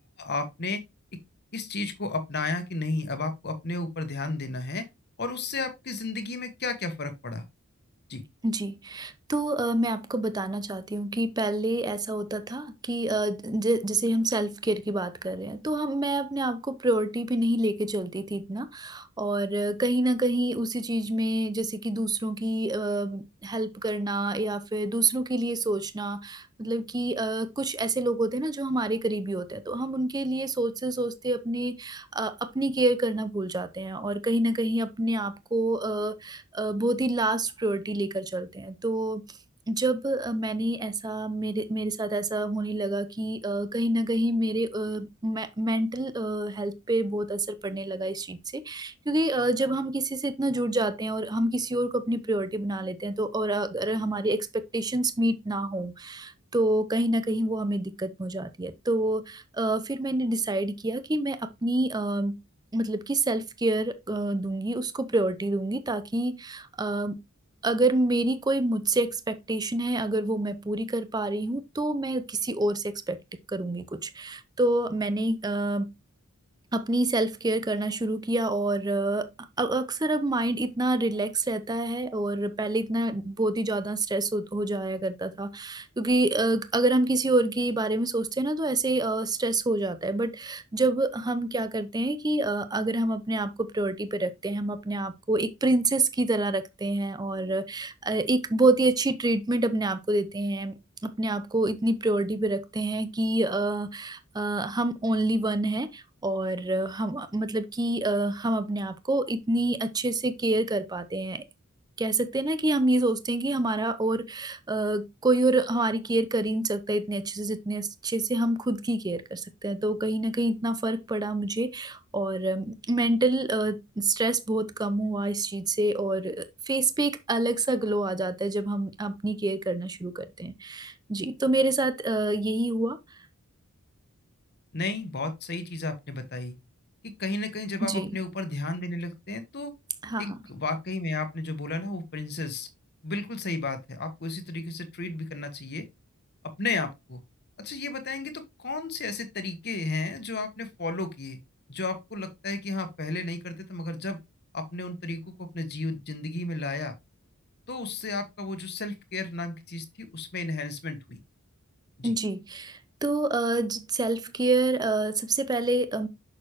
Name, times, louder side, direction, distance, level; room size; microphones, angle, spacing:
voice 1, 0.2-0.8 1.5-4.9 5.2-7.5 8.1-8.2 134.7-136.5 137.0-139.7 140.2-142.7 143.0-145.9 146.4-147.2 147.6-151.4 151.7-154.2 154.5-156.9 157.7-161.2 162.0-162.1, left 3 dB, 50° left, 1.2 m, -33 dB
voice 2, 8.4-39.2 39.7-62.3 62.7-67.2 67.6-73.2 73.5-75.9 76.7-79.3 79.6-111.4 112.0-133.0 137.8-138.1 140.0-140.4 162.0-166.1, right 2 dB, 20° right, 0.5 m, -27 dB
6.5 x 6.2 x 3.0 m
head